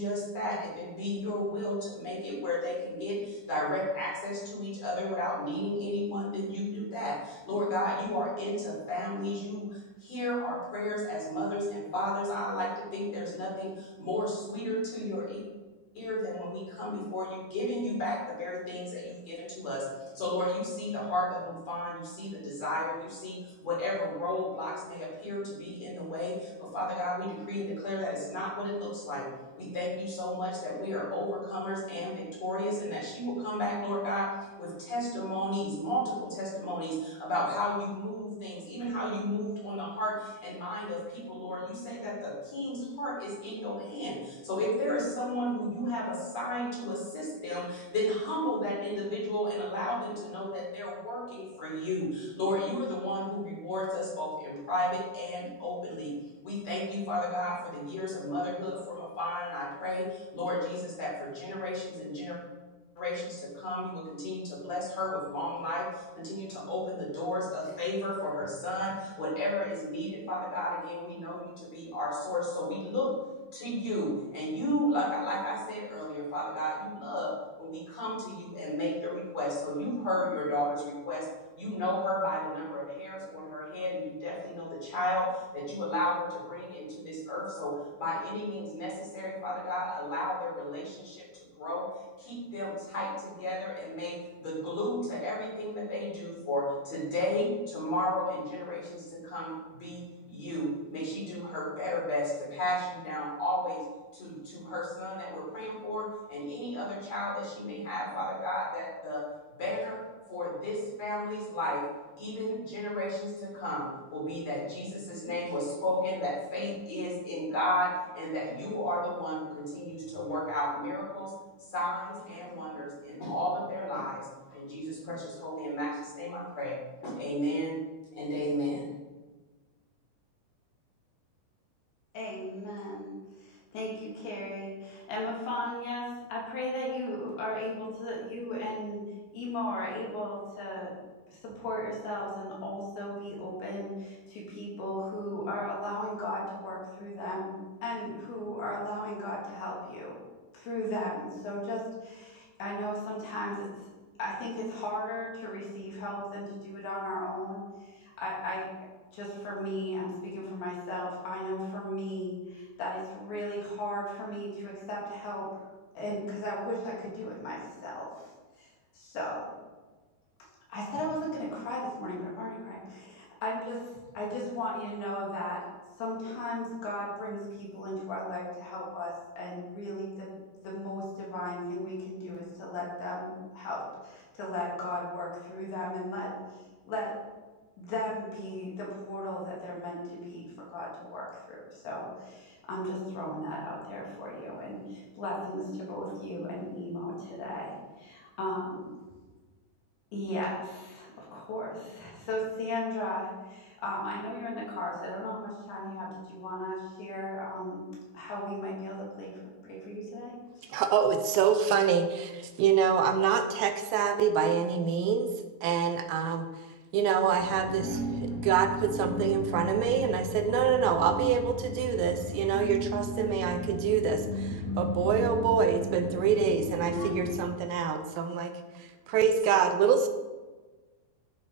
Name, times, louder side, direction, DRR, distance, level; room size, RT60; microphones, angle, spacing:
voice 1, 0.0-15.4 15.9-29.3 29.6-56.1 56.4-62.4 63.0-73.1 73.5-81.3 81.6-91.3 91.6-91.9 92.2-103.8 104.1-109.2 109.6-110.0 110.3-111.8 112.2-121.3 121.7-126.8 127.0-127.8 128.2-128.9, left 1 dB, 40° left, -4 dB, 4.2 m, -33 dB
voice 2, 132.1-133.1 133.4-139.0 139.3-140.9 141.3-150.2 150.5-153.7 154.2-158.7 159.1-165.7 165.9-168.3 168.6-168.7 168.9-169.5 170.7-175.6 176.0-180.3 180.6-186.3 186.9-187.2 187.8-198.8 200.1-207.8 208.1-209.4 209.7-210.8, left 1 dB, 75° left, -3 dB, 5.0 m, -36 dB
voice 3, 210.7-215.3 215.6-216.5 216.9-230.1, right 7 dB, 85° right, 7 dB, 2.8 m, -26 dB
sound 1, 217.4-227.4, left 1 dB, 60° left, 3.8 m, -35 dB
11.5 x 6.8 x 4.9 m, 1.2 s
omnidirectional pair, 5.1 m